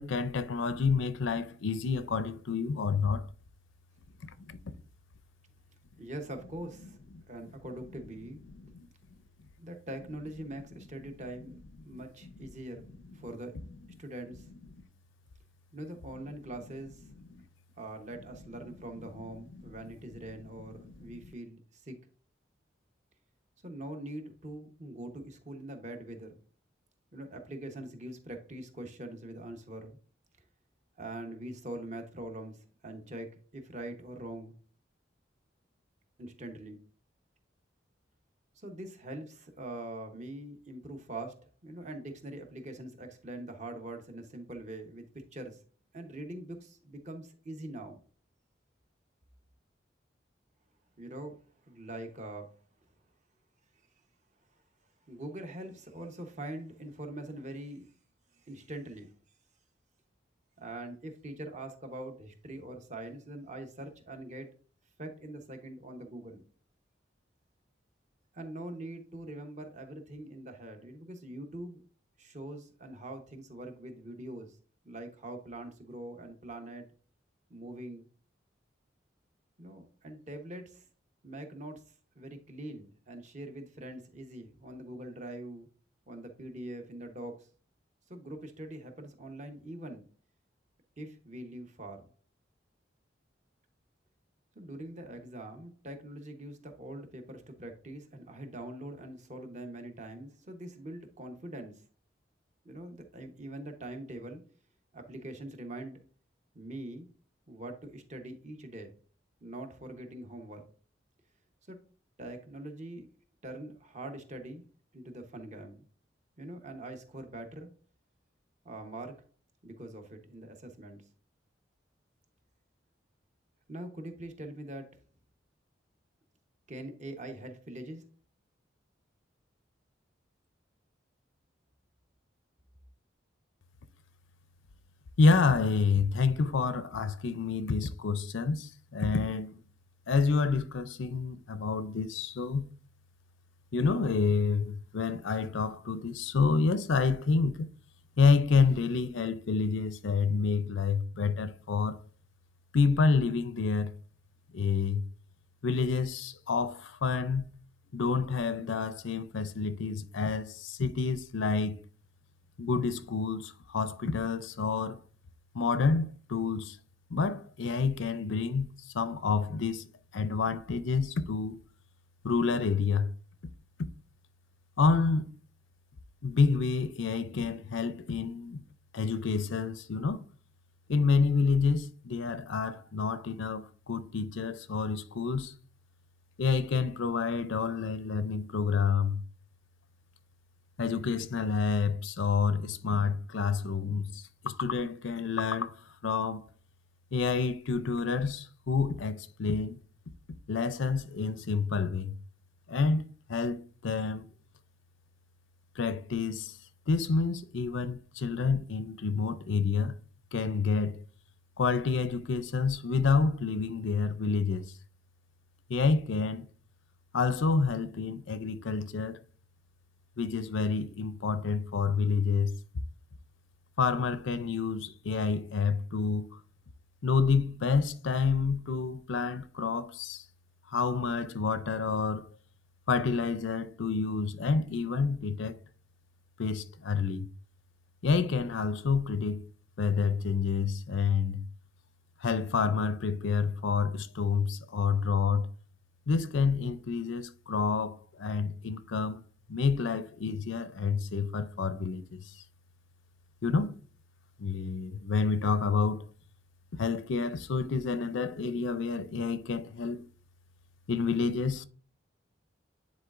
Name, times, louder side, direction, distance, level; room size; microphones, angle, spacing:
voice 1, 0.0-3.3 4.2-4.6 7.1-7.2 8.7-8.9 11.9-12.0 17.3-17.4 20.9-21.1 135.2-139.6 140.1-142.7 143.7-147.7 148.2-152.0 152.7-153.9 154.5-155.0 155.6-157.5 157.9-161.8 162.6-165.0 165.5-166.8 167.1-169.9 170.1-171.6 172.2-173.1 174.8-175.3 176.2-178.6 178.9-180.2 180.9-185.5 186.4-189.2 190.8-196.5 197.1-199.8 200.5-202.1 202.7-204.3 205.8-206.6 206.9-210.0 210.3-211.0 211.6-214.7 215.7-216.5 217.1-219.2 220.2-222.5 223.8-226.4 227.0-230.2 230.7-232.3 232.9-235.6 236.4-237.3 238.0-239.4 239.8-241.4 242.2-245.5 246.1-249.2 249.5-252.2 253.4-253.8 254.4-256.0 256.8-260.1 260.9-261.6, left 4 dB, 85° left, 0.5 m, -28 dB
voice 2, 6.0-7.0 7.3-8.4 9.6-11.6 11.8-13.5 14.0-14.5 15.7-17.1 17.8-22.0 23.6-26.4 27.1-30.0 31.0-34.5 36.2-36.8 38.6-45.1 45.3-45.6 45.9-48.0 51.0-52.5 55.1-57.9 58.4-59.1 60.6-64.5 65.0-66.4 68.3-71.8 72.2-74.6 74.8-76.9 77.5-78.1 79.6-80.9 81.2-81.8 82.1-85.7 86.1-87.5 88.1-90.1 91.0-92.1 94.5-101.8 102.6-104.4 104.9-106.0 106.5-107.1 107.5-108.9 109.4-110.6 111.7-111.8 112.2-113.1 113.4-114.6 114.9-115.9 116.4-117.7 118.6-119.2 119.6-121.0 123.7-125.0 126.7-128.0, right 1 dB, 40° right, 0.9 m, -43 dB
9.7 x 4.1 x 2.5 m
head